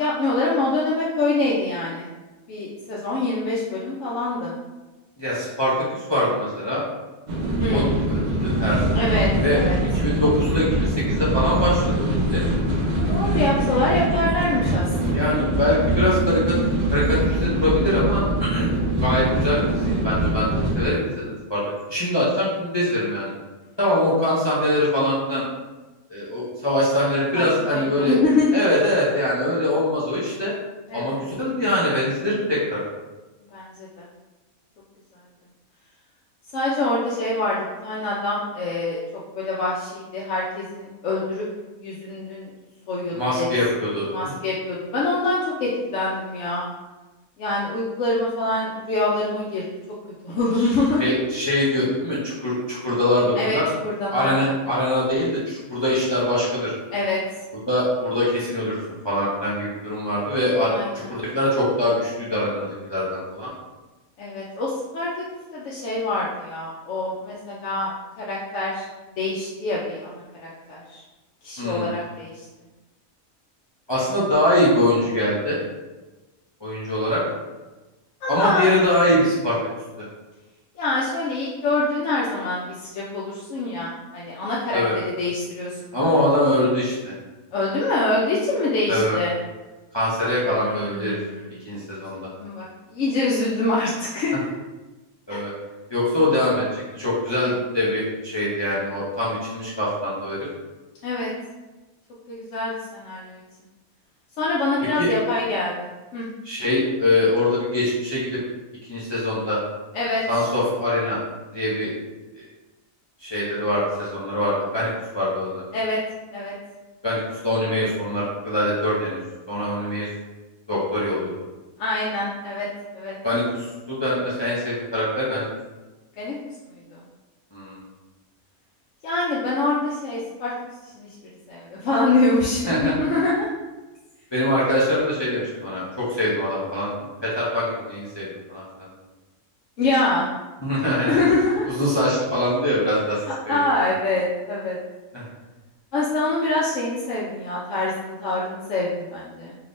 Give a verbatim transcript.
yapmıyorlar ama o dönem hep öyleydi yani. Bir sezon yirmi beş bölüm falandı. Ya, Spartaküs vardı mesela. Hımm. Çok kötüydü her zaman Evet, ve evet. iki bin dokuzda iki bin sekizde falan başladı bu dizi. Onu da yapsalar yaparlarmış aslında. Yani belki biraz karikat karikatürize durabilir ama gayet güzel bir diziydi bence. Ben severek izledim Spartaküs'ü. Şimdi açsam şimdi de izlerim yani. Tamam, o kan sahneleri falan filan, eee, o savaş sahneleri biraz hani böyle evet, evet, yani öyle olmaz o iş de ama Evet. güzeldi yani ben izlerim tekrar. Bence de. Çok güzeldi. Sadece orada şey vardı, bir tane adam, eee, çok böyle vahşiydi, herkesin öldürüp yüzünün soyuyordu, Maske derisini, yapıyordu. maske yapıyordu. Ben ondan çok etkilendim ya. Yani uykularıma falan, rüyalarıma girdi. Çok kötü oldum. Şey şey diyor değil mi? Çukur Çukur'dalardı Evet, bunlar. Arena Çukur'dalardı. arena değil de Çukur'da işler başkadır. Evet. Burada burada kesin ölürsün falan filan gibi bir durum vardı ve ar Aynen. Çukur'dakiler çok daha güçlüydü arenadakilerden falan. Evet, o Spartaküs'te de şey vardı ya, o mesela karakter değişti ya bir ana karakter. Kişi Hımm. olarak değişti. Aslında daha iyi bir oyuncu geldi, oyuncu olarak ama diğeri daha iyiydi Spartaküs'te. Ya, şöyle, ilk gördüğün her zaman bir sıcak olursun ya, hani, ana Evet. karakteri değiştiriyorsun Ama o adam öldü işte. Öldü mü? Öldüğü için mi Evet. değişti? Kansere yakalandı, öldü herif ikinci sezonda. Bak, iyice üzüldüm artık. Evet. Yoksa o devam edecekti. Çok güzel de bir şeydi yani o tam biçilmiş kaftandı o herif. Evet, çok da güzeldi senaryo için. Sonra bana biraz Peki yapay geldi. Hıh. şey, eee, orada bir geçmişe gidip ikinci sezonda Sons Evet. of Arena diye bir, eee, şeyleri vardı, sezonları vardı. Garipus vardı orada. Evet, evet. Garipus'la Onimeus onlar Gladiator denir. Sonra Onimeus doktor oluyordu. Aynen, evet, evet. Garipus'tu ben mesela en sevdiğim karakter Garipus. Ganipus muydu? Hımm. Yani ben orada şey, Spartaküs dışında hiçbirini sevmedim falan diyormuşum. Benim arkadaşlarım da şey demişti bana, "Çok sevdim adamı." falan. "Peter Parker'ın neyini sevdin?" falan filan demişti. Ya. Aynen. Uzun saçlı falan diyor, biraz daha A seviyor. a, evet, evet. Ama sen onun biraz şeyini sevdin ya, tarzını, tavrını sevdin bence.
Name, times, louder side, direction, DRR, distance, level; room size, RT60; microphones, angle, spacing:
voice 1, 0.0-2.1 2.5-4.5 7.6-8.0 8.9-9.8 13.1-15.3 27.3-28.5 30.9-31.1 33.5-34.0 36.5-39.0 39.3-41.5 41.8-42.5 42.9-43.5 44.1-46.7 47.4-49.7 50.2-51.1 53.4-54.5 56.9-57.2 60.7-61.1 64.2-65.1 65.5-68.9 69.2-71.0 71.4-72.4 78.2-78.8 80.7-84.8 85.2-86.2 87.5-89.3 90.5-91.5 92.1-92.6 92.9-94.5 95.3-95.4 101.0-101.3 102.3-103.4 104.4-106.3 109.9-110.2 115.7-116.0 116.3-116.5 121.8-122.7 122.9-123.1 126.2-126.3 126.7-127.0 129.0-130.5 131.0-131.1 131.5-133.5 139.8-140.3 141.1-141.7 143.5-144.8 145.9-149.6, left 2 dB, 65° left, -6 dB, 0.9 m, -25 dB
voice 2, 5.2-6.8 7.7-8.2 8.4-9.6 9.9-12.4 15.1-16.6 16.9-18.7 19.0-20.5 20.7-21.6 21.9-23.3 23.8-25.4 26.1-28.2 28.5-30.5 30.9-32.8 43.1-44.3 51.0-53.7 54.1-56.7 57.7-58.8 59.0-63.5 71.6-71.9 73.9-75.6 76.6-77.2 78.3-79.6 80.0-80.1 84.7-84.9 85.9-87.1 88.9-89.2 89.9-91.2 91.6-92.2 95.3-95.5 95.9-100.5 105.0-105.1 106.4-108.4 108.9-109.6 110.3-111.2 111.5-111.9 113.2-115.6 117.0-119.2 119.5-120.1 120.7-121.3 123.2-125.5 127.5-127.8 132.7-132.9 134.3-138.9 140.6-141.2 141.7-143.9 145.1-145.2, left 1 dB, 45° left, -8 dB, 0.3 m, -23 dB
sound 1, 7.3-20.8, right 1 dB, 70° right, 0.4 m, -23 dB
3.4 x 2.8 x 2.5 m, 1.1 s
omnidirectional pair, 1.5 m